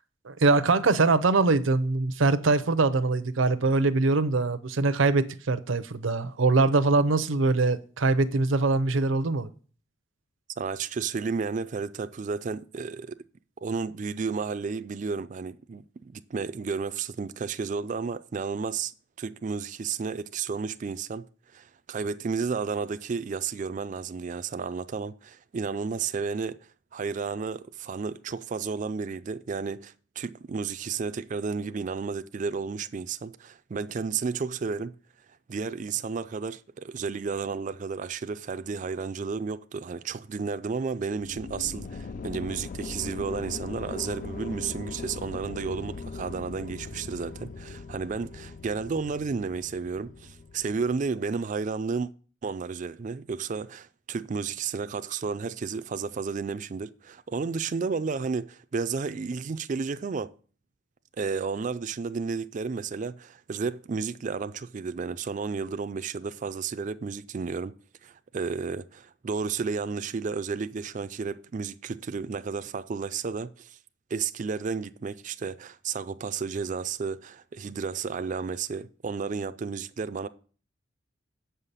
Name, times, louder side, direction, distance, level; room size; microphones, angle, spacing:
voice 1, 0.2-9.5, right 3 dB, 75° right, 0.7 m, -23 dB
voice 2, 10.6-13.2 13.6-18.9 19.2-21.2 21.5-26.6 26.9-34.9 35.5-52.1 52.4-60.3 61.2-67.7 68.0-73.8 74.1-80.3, right 5 dB, 40° right, 0.4 m, -32 dB
sound 1, 41.1-51.1, left 4 dB, 40° left, 0.4 m, -40 dB
7.7 x 5.7 x 6.7 m
head